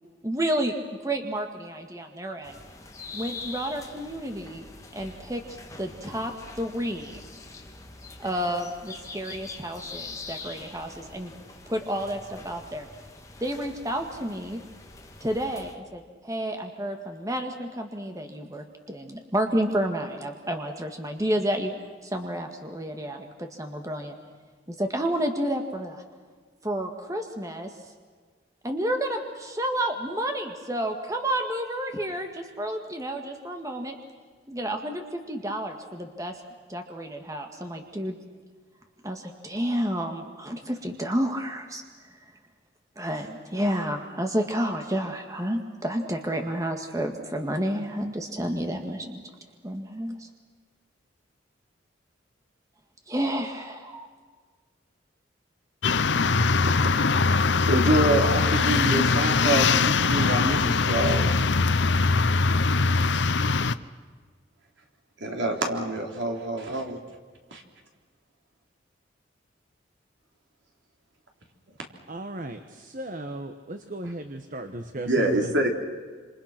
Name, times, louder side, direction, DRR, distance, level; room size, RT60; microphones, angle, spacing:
voice 1, 0.2-0.8 1.0-2.6 3.1-4.7 4.9-5.4 5.8-7.2 8.2-11.3 11.7-12.9 13.4-14.6 15.2-21.7 22.0-24.1 24.7-26.0 26.6-27.7 28.6-34.0 34.5-36.4 36.7-38.2 39.0-41.8 43.0-49.2 49.6-50.3 53.1-54.1, right 1 dB, 15° right, 4 dB, 1.9 m, -30 dB
sound 1, 2.4-15.7, left 3 dB, 15° left, 2.0 m, -44 dB
sound 2, 55.8-63.7, left 4 dB, 70° left, 0.8 m, -22 dB
voice 2, 57.7-61.3 65.2-67.0 67.5-67.6 75.1-75.7, right 1 dB, 70° right, 2 dB, 3.9 m, -26 dB
voice 3, 72.1-75.5, right 1 dB, 45° right, 7 dB, 1.2 m, -36 dB
28.0 x 27.0 x 6.0 m, 1.5 s
head